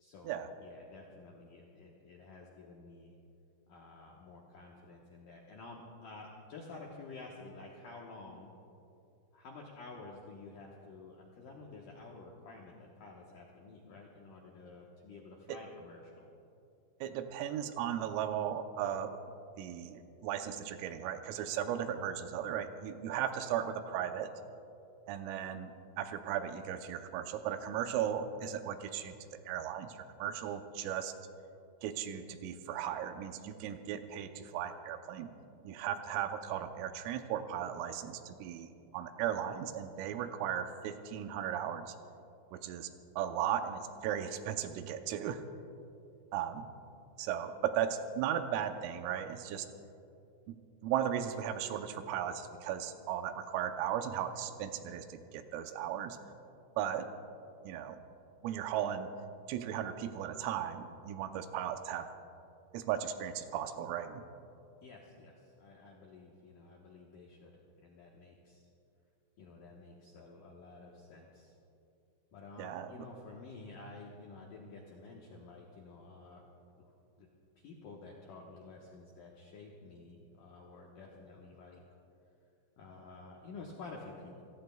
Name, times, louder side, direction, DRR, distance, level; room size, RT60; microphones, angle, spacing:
voice 1, 0.0-3.1 3.7-8.5 9.3-16.3 64.8-67.5 67.8-68.7 69.4-71.5 72.3-76.4 76.8-76.9 77.2-77.3 77.6-81.8 82.8-84.4, left 3 dB, 85° left, -2 dB, 1.9 m, -51 dB
voice 2, 17.0-19.2 19.6-24.3 25.1-31.1 31.8-35.3 35.6-42.0 42.5-42.9 43.2-45.4 46.3-46.7 47.2-49.7 50.5-50.6 50.8-56.2 56.8-57.1 57.6-58.0 58.4-59.1 59.5-62.1 62.7-64.2 72.6-73.1, right 9 dB, 85° right, 8 dB, 3.4 m, -36 dB
28.5 x 17.5 x 2.3 m, 2.7 s
omnidirectional pair, 5.8 m